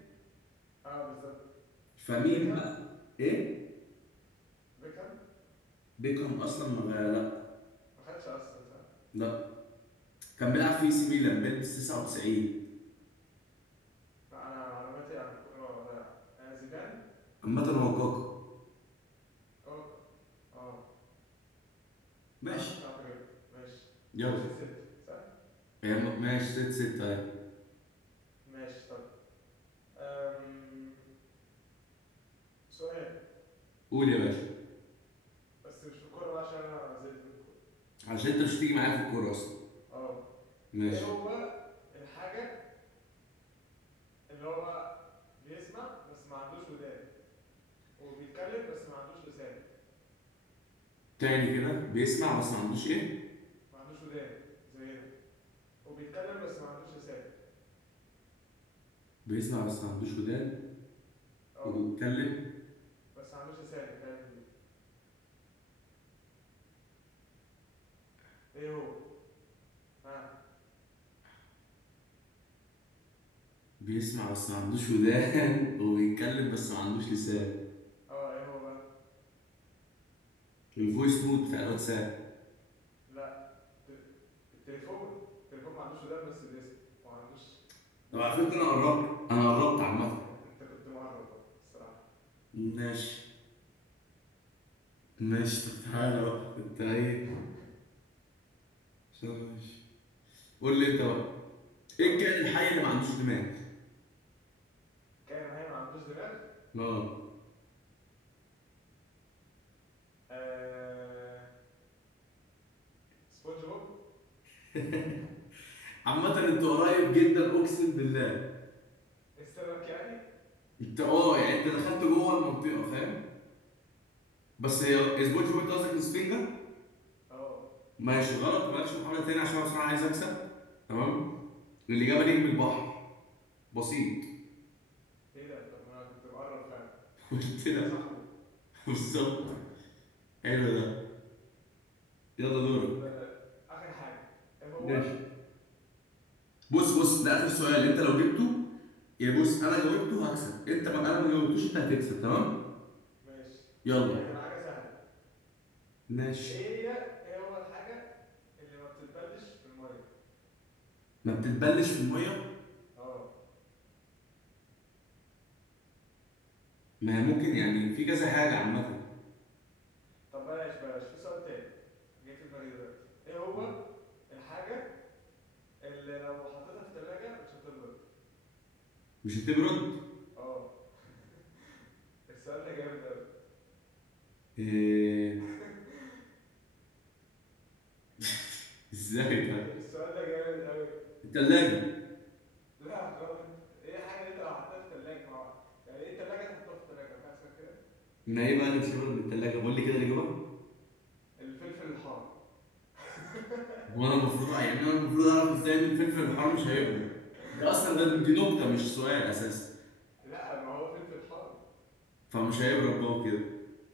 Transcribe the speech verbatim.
اه بالظبط. فمين بيكهام. بقى؟ ايه؟ بيكهام بيكهام اصلا ما لا. ما خدش اصلا صح؟ لا، كان بيلعب في سي ميلان، بيلبس تسعة وتسعين. لا انا معلوماتي عن الكوره ضايعه. آه زيدان. عامة هو كاكا. اه اه. لا مش ماشي. عارف اجيبها. ماشي. يلا. ست ست صح؟ هي م- ماشي ست ست اهي. ماشي طب. أم... سؤال. قول يا باشا. بس مش في الكوره بقى عشان انا زهقت من الكوره. عشان انت مش هتيجي معايا في الكورة اصلا. اه. ايه ماشي. هو الحاجه اللي هو بقى بيسمع بس ما عندوش ودان، وبيتكلم بس ما عندوش لسان؟ تاني كده، بيسمع بس ما عندوش ايه؟ ما عندوش ودان زينا، وبيتكلم بس ما عندوش لسان. بيسمع بس ما عندوش ودان، اه وبيتكلم. بس ما عندوش لسان، فاهم دي؟ ايه هو؟ ها. بيسمع بس ما عندوش ودان وبيتكلم بس ما عندوش لسان. اه ايه هو بقى؟ الفويس نوت بتاع الواتساب. لا. ت- التليفون. التليفون ما عندوش ودان بس بيسمع، ما عندوش طب على لسان. فكرة أنا قربت، أنا قربت عامة. انت كنت مقرب برضه الصراحه. ماشي. ماشي طب تعالى بقى أنت إيه؟ عشان ماشي. قول لي أنت بقى. إيه قول. الكائن الحي اللي ما عندوش دماغ؟ كائن حي ما عندوش دماغ. آه. آه... سبونج بوب. عامة أنت قريب جدا أقسم بالله. السمك يعني. أنت أه يعني أنت دخلت جوه المنطقة فاهم؟ بس هي سبونج بوب، أنت قصدك السفنجة؟ اه. ماشي غلط، مالكش محاولة تاني عشان أنا بصراحة عايز أكسب. تمام؟ الإجابة نجم البحر. بسيط. ايه ده؟ طب ما انا كنت بقرب فعلا. قلت يا لك. صاحبي. بالظبط. حلو ده. يلا طب دورك. آه، اخر حاجه. ايه هو؟ ماشي. بص بص، ده اخر سؤال، انت لو جبته يعني، بص انا جاوبته هكسب، انت ما انا ما جاوبتوش انت هتكسب، تمام. ماشي. هي يلا. هتبقى حاجه سهله. ماشي. ايه هي ايه هو الحاجه اللي ما بتتبلش في الميه؟ ما بتتبلش في الميه. اه. ما هي ممكن يعني في كذا حاجه عامه. طب بلاش بلاش، في سؤال تاني جه في دماغي دلوقتي. ايه هو الحاجه اللي لو حطيتها في التلاجة مش هتبرد؟ مش هتبرد. اه. السؤال ده جامد قوي. إيه... ازاي ده؟ السؤال ده جامد قوي. التلاجة. لا غلط. ايه حاجه اللي انت لو حطيتها في التلاجة مع بعض؟ يعني ايه التلاجة تحطها في التلاجة؟ في حاجه اسمها كده. ما ايه بقى اللي مش هيبرد من التلاجة؟ قول لي كده الاجابه. الفلفل الحار. هو انا المفروض يعني انا المفروض اعرف ازاي ان الفلفل الحار مش هيبرد؟ ده اصلا ده دي نقطه مش سؤال اساسا. لا ما هو فلفل حار. فمش هيبرد بقى كده.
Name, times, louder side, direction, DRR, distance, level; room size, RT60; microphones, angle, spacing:
voice 1, 0.8-1.4 2.3-2.7 4.8-5.2 8.0-8.8 14.3-16.1 16.4-17.0 19.6-20.0 20.5-20.8 22.5-23.2 23.5-23.8 24.2-24.7 25.1-25.3 28.5-29.0 29.9-31.1 32.7-33.2 35.6-37.3 39.9-40.2 40.8-41.5 41.9-42.5 44.3-44.9 45.4-47.0 48.0-49.5 53.7-54.3 54.7-55.0 55.8-57.2 61.5-61.8 63.1-64.4 68.5-69.0 70.0-70.3 78.1-78.8 83.1-83.4 83.8-84.1 84.6-85.1 85.5-86.7 87.0-87.6 88.1-88.9 90.6-92.0 97.2-97.7 102.0-102.2 105.3-106.4 110.3-111.5 113.3-113.9 115.0-115.3 116.3-116.4 119.4-120.2 127.3-127.6 135.3-136.9 137.8-138.2 139.4-139.8 142.7-143.3 143.7-144.2 144.6-145.1 153.2-153.6 154.1-154.9 156.5-158.0 158.6-160.0 163.0-163.3 170.3-171.6 172.2-172.9 173.2-173.8 174.3-174.9 175.8-177.9 180.3-180.7 180.9-181.9 182.3-183.2 185.4-186.2 189.4-190.9 192.8-195.5 195.8-197.7 201.4-202.3 202.9-203.9 204.4-204.7 205.2-205.7 206.1-208.3 210.2-211.6, left 1 dB, 10° left, -9 dB, 0.5 m, -43 dB
voice 2, 2.0-2.5 3.2-3.5 6.0-7.3 9.1-9.4 10.4-12.5 17.4-18.2 22.4-22.7 24.1-24.4 25.8-27.3 33.9-34.4 38.0-39.4 40.7-41.0 51.2-53.1 59.3-60.6 61.6-62.4 73.8-77.6 80.8-82.1 88.1-90.2 92.5-93.2 95.2-97.2 99.2-99.8 100.6-101.2 102.0-103.5 106.7-107.1 114.7-115.2 115.5-118.4 120.8-123.2 124.6-126.5 128.0-130.4 130.9-131.2 131.9-132.9 133.7-134.2 137.2-137.9 138.7-139.4 140.4-141.0 142.4-142.9 144.8-145.1 146.7-148.6 149.2-152.5 153.8-154.2 156.1-156.5 161.2-162.5 167.0-169.0 179.2-179.9 184.6-185.4 188.2-188.7 188.9-189.6 191.3-191.9 198.3-200.3 203.9-207.0 207.5-209.6 212.3-213.4, left 2 dB, 65° left, -2 dB, 0.3 m, -29 dB
3.2 x 2.1 x 2.3 m, 1.1 s
head